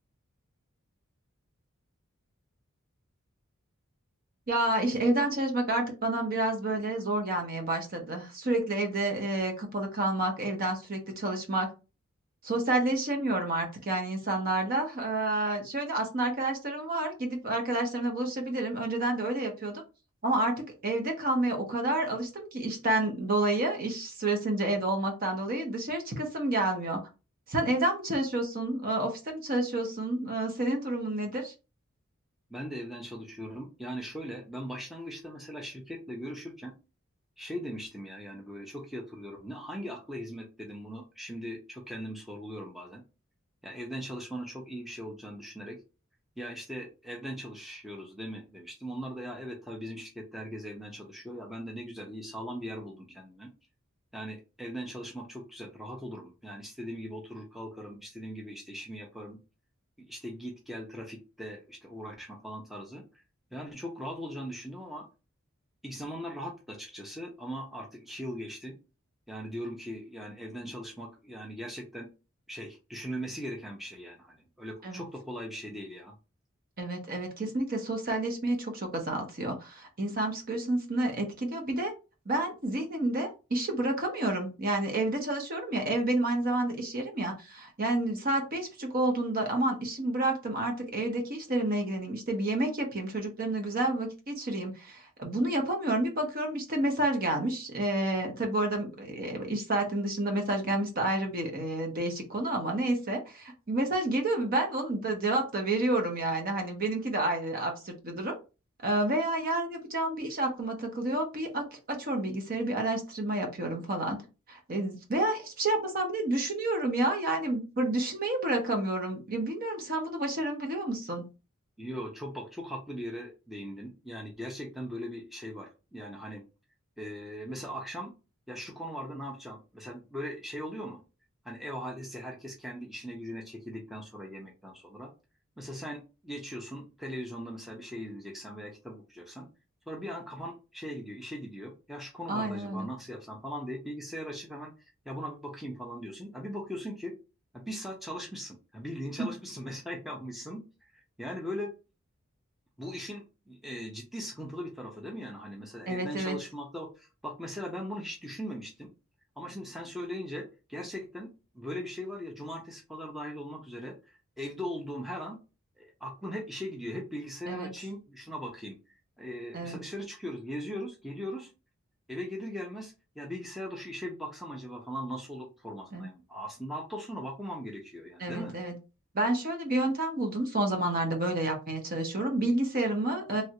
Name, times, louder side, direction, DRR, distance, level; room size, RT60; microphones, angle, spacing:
voice 1, 4.5-11.7 12.4-19.8 20.2-27.0 27.5-31.5 74.8-75.0 76.8-81.9 82.3-108.4 108.8-114.2 114.5-121.2 142.3-142.9 149.2-149.3 155.9-156.4 167.5-167.7 169.5-169.8 175.9-176.1 178.2-178.7 179.1-183.4, right 2 dB, 45° right, 3 dB, 0.8 m, -29 dB
voice 2, 32.5-36.7 37.4-43.0 43.6-45.8 46.4-53.5 54.1-59.4 60.0-63.2 63.5-65.0 65.8-68.8 69.3-72.1 72.5-76.1 121.8-126.4 127.0-128.1 128.5-131.0 131.4-135.1 135.6-139.5 139.9-147.1 147.5-150.6 150.9-151.7 152.8-158.9 159.4-161.3 161.5-165.4 165.8-168.8 169.2-171.5 172.1-178.5, equal, ahead, -1 dB, 0.5 m, -40 dB
3.1 x 2.4 x 2.8 m, 0.30 s
head